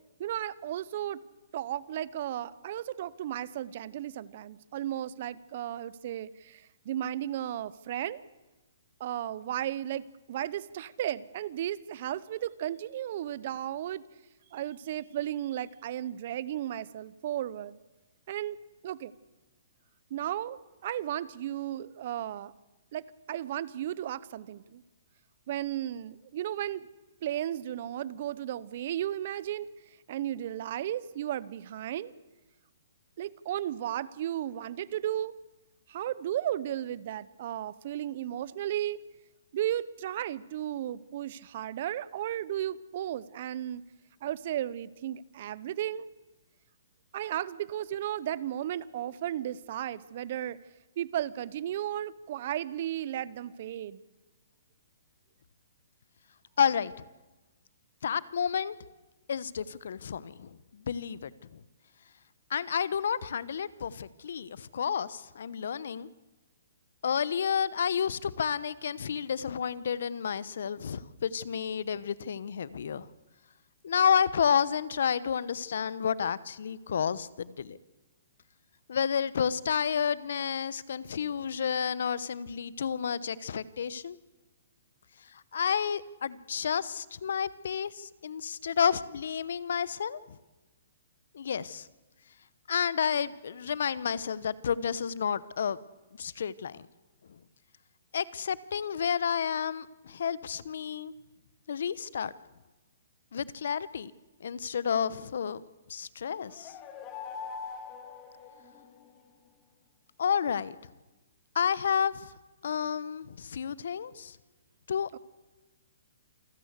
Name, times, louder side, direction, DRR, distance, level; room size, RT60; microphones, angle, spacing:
voice 1, 0.2-1.2 1.5-8.2 9.0-14.0 14.5-17.8 18.3-18.6 18.8-19.1 20.1-22.5 22.9-24.8 25.5-26.9 27.2-29.7 30.1-32.1 33.2-35.3 35.9-39.0 39.5-43.8 44.2-46.1 47.1-50.6 51.0-54.0 115.1-115.2, right 12 dB, 50° right, 20 dB, 0.8 m, -34 dB
voice 2, 56.6-56.9 58.0-58.8 59.3-61.6 62.5-66.1 67.0-73.1 73.8-77.8 78.9-84.2 85.3-90.4 91.3-91.9 92.7-95.8 96.2-96.8 97.3-97.4 98.1-101.1 101.7-102.3 103.3-104.1 104.4-105.6 105.9-106.7 110.2-110.7 111.5-112.3 112.6-114.4 114.9-115.2, left 7 dB, 70° left, 19 dB, 0.9 m, -30 dB
sound 1, 106.3-109.2, left 5 dB, 30° left, 2.4 m, -43 dB
27.5 x 13.5 x 8.2 m, 1.1 s
hypercardioid pair, 140°, 0 cm